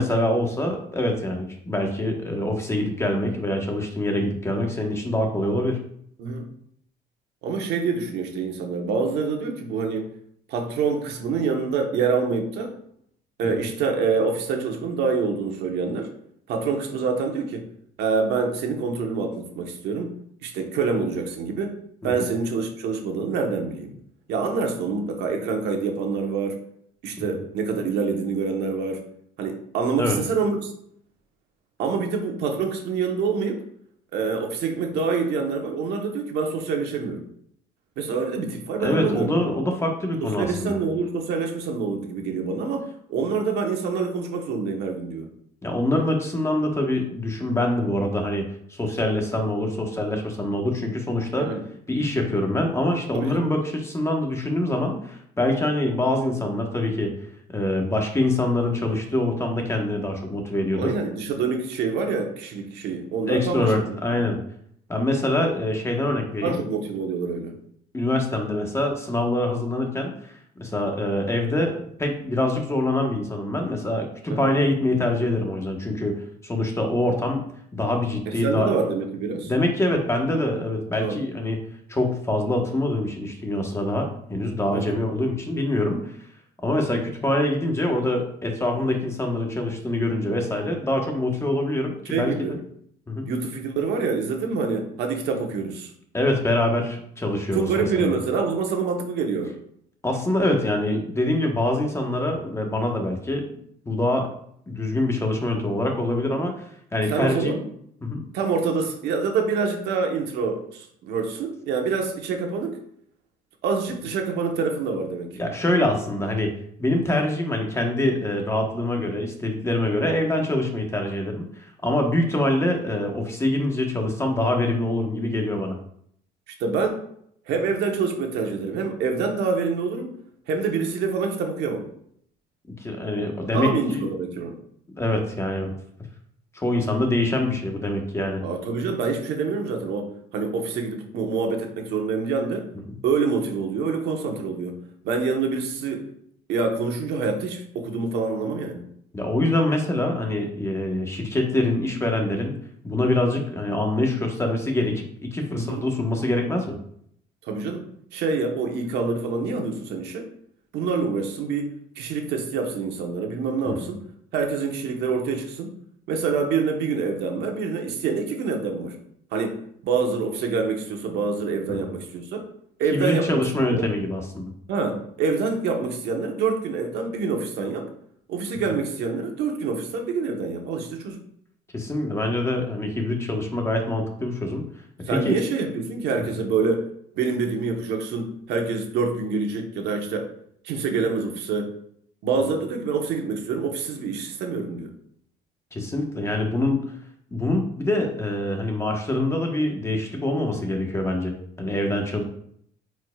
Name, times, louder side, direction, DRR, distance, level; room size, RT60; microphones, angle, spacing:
voice 1, 0.0-5.8 13.6-13.7 22.0-22.1 27.2-27.3 30.0-30.2 38.8-40.8 45.6-51.5 51.9-57.1 57.5-60.9 63.3-64.4 64.9-66.7 67.9-70.1 70.6-77.4 77.7-78.7 79.4-81.6 81.9-86.1 86.6-92.5 93.1-93.3 96.1-98.1 100.0-103.4 103.8-104.3 104.7-106.7 106.9-107.7 108.0-108.2 115.4-116.5 116.8-125.8 132.8-134.1 134.9-135.7 136.5-138.4 149.1-152.6 152.8-156.8 163.7-163.8 171.7-171.9 172.9-174.5 181.7-184.6 185.1-185.4 195.7-196.9 197.3-202.2, left 1 dB, 15° left, 2 dB, 1.3 m, -25 dB
voice 2, 7.4-10.1 10.5-12.7 13.4-16.1 16.5-17.6 18.0-20.2 20.4-21.8 22.0-23.9 24.3-26.6 27.0-29.0 29.4-30.7 31.8-33.6 34.1-37.2 38.0-39.3 40.2-42.8 43.1-45.3 51.4-51.7 53.1-53.4 60.7-64.0 66.4-67.5 74.3-74.6 78.3-79.5 81.0-81.2 84.7-85.0 92.1-92.6 93.3-95.9 97.5-99.6 107.1-107.6 108.3-112.8 113.6-115.4 126.6-127.1 127.5-130.2 130.5-131.8 133.5-134.6 138.4-142.7 143.0-144.8 145.0-146.1 146.5-148.8 155.5-155.8 157.4-160.3 160.7-164.0 164.3-165.7 166.1-169.0 169.3-172.4 172.8-173.4 173.6-173.9 174.7-177.9 178.3-181.2 185.1-186.9 187.1-190.3 190.6-191.7 192.2-194.9, right 4 dB, 80° right, 3 dB, 1.2 m, -26 dB
9.0 x 4.8 x 2.4 m, 0.67 s
cardioid pair, 110°, 17 cm